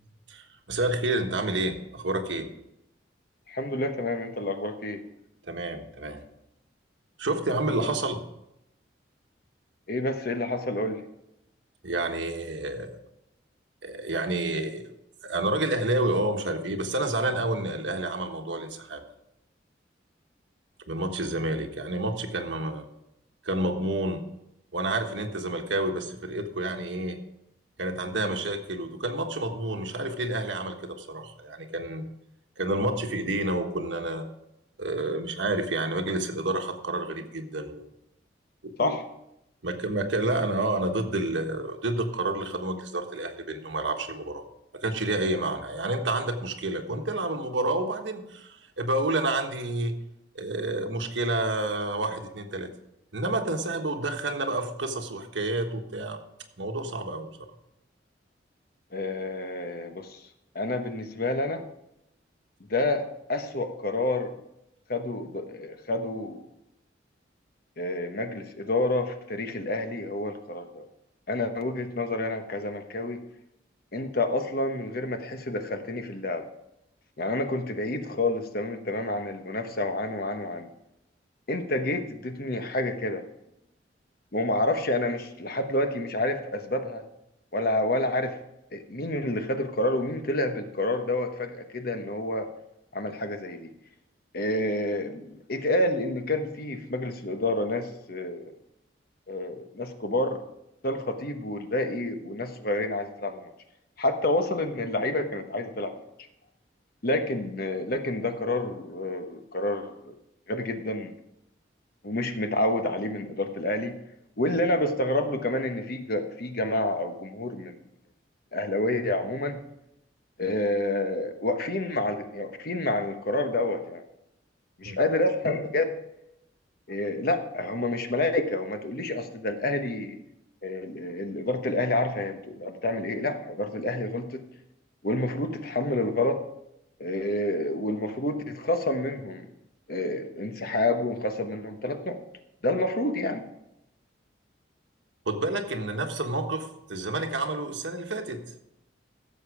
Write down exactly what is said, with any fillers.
مساء الخير، انت عامل ايه؟ اخبارك ايه؟ الحمد لله تمام. انت اللي اخبارك ايه؟ تمام تمام. شفت يا عم اللي حصل؟ ايه بس ايه اللي حصل؟ قول لي. يعني يعني انا راجل اهلاوي، اه مش عارف ايه، بس انا زعلان قوي ان الاهلي عمل موضوع الانسحاب من ماتش الزمالك. يعني ماتش كان م- كان مضمون. وانا عارف ان انت زملكاوي، بس فرقتكم يعني ايه، كانت عندها مشاكل وكان ماتش مضمون. مش عارف ليه الاهلي عمل كده بصراحة. يعني كان كان الماتش في ايدينا وكنا انا آه، مش عارف. يعني مجلس الإدارة خد قرار غريب جدا. صح. ما كان ما كان لا انا اه انا ضد ال... ضد القرار اللي خده مجلس اداره الاهلي بانه ما يلعبش المباراه. ما كانش ليها اي معنى. يعني انت عندك مشكله، كنت العب المباراه وبعدين ابقى اقول انا عندي آه، مشكله، واحد اتنين تلاته. انما تنسحب وتدخلنا بقى في قصص وحكايات وبتاع، موضوع صعب قوي بصراحه. آه بص، انا بالنسبه لي انا ده اسوأ قرار خده خده آه مجلس اداره في تاريخ الاهلي. هو القرار ده، انا وجهه نظري انا كزملكاوي. انت اصلا من غير ما تحس دخلتني في اللعب. يعني انا كنت بعيد خالص تمام تمام عن المنافسه وعن وعن وعن انت جيت اديتني حاجه كده، وما اعرفش. انا مش لحد دلوقتي مش عارف اسبابها، ولا ولا عارف مين اللي خد القرار ومين طلع بالقرار دوت فجأة كده ان هو عمل حاجة زي دي. آه، اتقال ان كان في في مجلس الإدارة ناس آه، آه، ناس كبار زي الخطيب والباقي، وناس صغيرين عايزة تلعب الماتش. حتى وصل ان اللعيبة كانت عايزة تلعب الماتش. لكن آه، لكن ده قرار آه، قرار غبي جدا، ومش متعود عليه من اداره الاهلي. واللي انا بستغرب له كمان ان في ج- في جماعه او جمهور من الاهلاويه عموما آه، واقفين مع ال- واقفين مع القرار دوت. يعني مش قادر افهم بجد. آه، لا هم مش ملائكه، وما تقوليش اصل ده الاهلي. آه، ال- اداره الاهلي عارفه هي بت- بتعمل ايه. لا، اداره الاهلي غلطت والمفروض تتحمل الغلط. آه، والمفروض يتخصم منهم آه، انسحاب، وانخصم منهم ثلاث نقط. ده المفروض يعني. خد بالك ان نفس الموقف الزمالك عمله السنه اللي فاتت.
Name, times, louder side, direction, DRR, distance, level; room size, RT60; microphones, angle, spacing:
voice 1, 0.3-2.5 5.5-6.2 7.2-8.3 11.8-12.9 13.8-14.9 15.2-19.0 20.9-22.9 23.4-24.2 24.7-27.2 27.8-32.0 32.6-34.3 34.8-37.9 38.8-39.0 39.6-44.4 44.7-50.0 50.3-52.7 53.1-56.2 56.6-57.3 124.8-125.0 145.3-148.4, right 2 dB, 75° right, 5 dB, 1.4 m, -29 dB
voice 2, 3.5-5.0 7.7-7.9 9.9-11.0 28.2-28.4 38.8-39.0 58.9-60.2 60.5-61.6 62.7-63.0 63.3-64.3 64.9-66.4 67.8-70.8 71.3-73.2 73.9-76.4 77.2-80.7 81.5-83.2 84.3-87.0 87.5-88.4 88.7-92.5 92.9-93.7 94.3-98.5 99.3-100.4 100.8-103.5 104.0-105.9 107.0-110.1 110.5-111.1 112.0-114.0 114.4-117.8 118.5-119.6 120.4-124.0 124.8-125.9 126.9-130.2 130.6-134.4 135.0-136.4 137.0-139.5 139.9-142.2 142.6-143.4, left 2 dB, 55° left, 7 dB, 1.1 m, -28 dB
15.5 x 7.3 x 4.9 m, 0.83 s
head